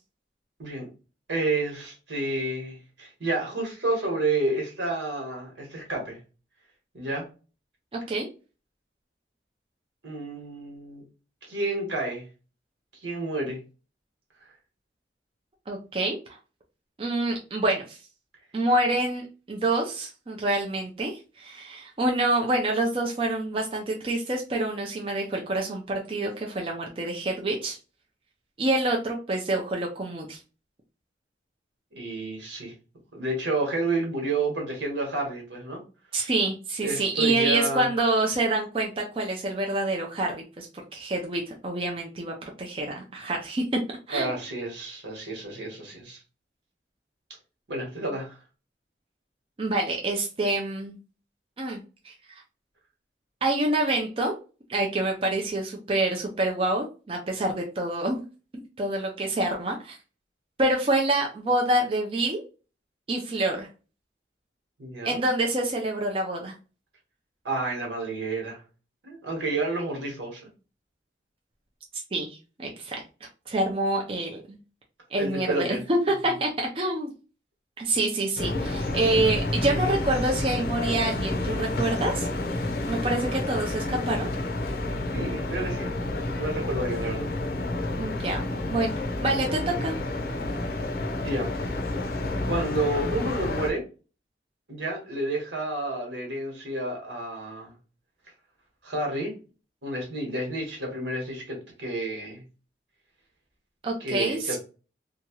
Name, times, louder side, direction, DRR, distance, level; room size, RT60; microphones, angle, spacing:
voice 1, 1.3-6.2 6.9-7.3 10.0-11.0 11.5-12.2 13.0-13.6 31.9-32.7 33.1-35.8 36.8-37.9 44.1-46.2 47.7-48.4 64.8-65.2 67.4-68.6 69.0-70.4 75.2-75.8 85.1-85.9 86.3-87.3 91.2-91.5 92.5-93.8 94.7-97.7 98.8-99.3 99.8-102.4 104.0-104.6, right 2 dB, 85° right, 0 dB, 1.3 m, -30 dB
voice 2, 7.9-8.3 15.7-16.2 17.0-18.0 18.5-27.8 28.6-30.4 36.1-40.7 40.9-43.6 44.1-44.3 49.6-51.0 51.6-51.8 52.0-52.1 53.4-54.4 54.7-58.2 58.8-60.0 60.6-62.4 63.1-63.7 65.0-66.5 72.1-73.0 73.5-74.6 75.1-77.1 77.8-82.3 82.9-84.3 88.0-89.9 103.8-104.6, right 2 dB, 30° right, 0 dB, 0.4 m, -27 dB
sound 1, 78.4-93.7, left 2 dB, 55° left, 0.6 m, -29 dB
2.8 x 2.3 x 2.9 m, 0.33 s
head